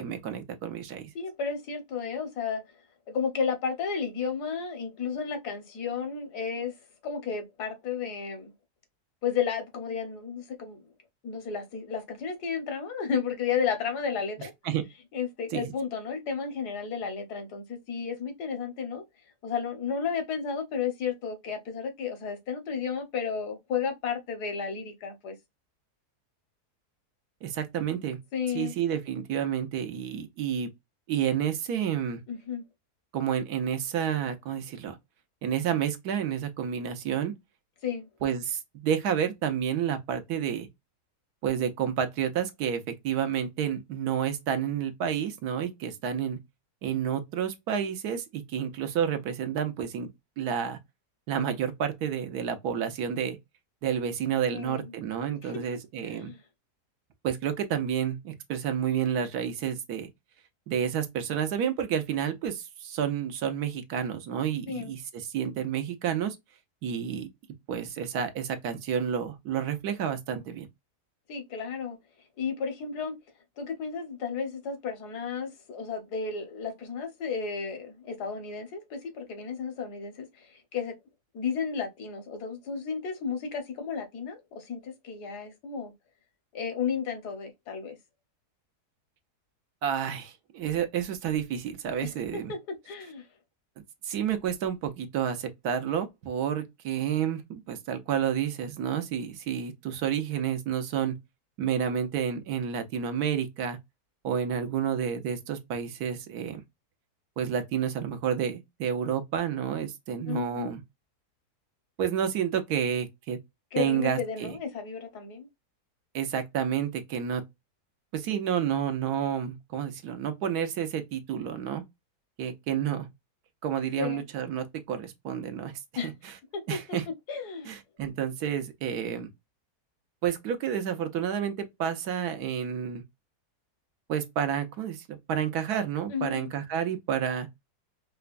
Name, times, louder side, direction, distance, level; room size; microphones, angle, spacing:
voice 1, 0.0-1.0 14.4-14.8 15.5-15.7 27.4-28.2 28.5-30.7 31.1-32.2 33.1-35.0 35.4-37.3 38.2-40.7 41.4-46.4 46.8-50.1 50.4-50.8 51.3-53.4 53.8-56.3 57.2-60.1 60.7-66.4 66.8-67.3 67.7-70.7 89.8-92.5 94.0-101.1 101.6-103.8 104.2-106.6 107.4-110.8 112.0-113.4 113.8-114.6 116.1-117.4 118.1-121.8 122.4-123.1 123.6-125.7 126.0-126.4 126.7-127.0 127.6-129.3 130.2-133.0 134.1-137.5, right 8 dB, 75° right, 1.3 m, -30 dB
voice 2, 1.1-2.6 3.1-6.7 7.0-8.5 9.2-10.8 11.2-14.5 15.1-19.0 19.4-25.4 28.3-28.7 32.3-32.6 37.8-38.1 54.5-54.9 55.4-56.4 64.7-64.9 71.3-72.0 72.4-73.2 73.6-81.0 81.3-85.9 86.5-88.0 92.0-92.1 92.5-93.3 110.2-110.7 113.7-115.5 124.0-124.2 125.9-126.1 126.5-126.8 127.3-127.7 136.1-136.5, left 6 dB, 75° left, 1.6 m, -33 dB
4.8 x 2.2 x 2.4 m
omnidirectional pair, 1.7 m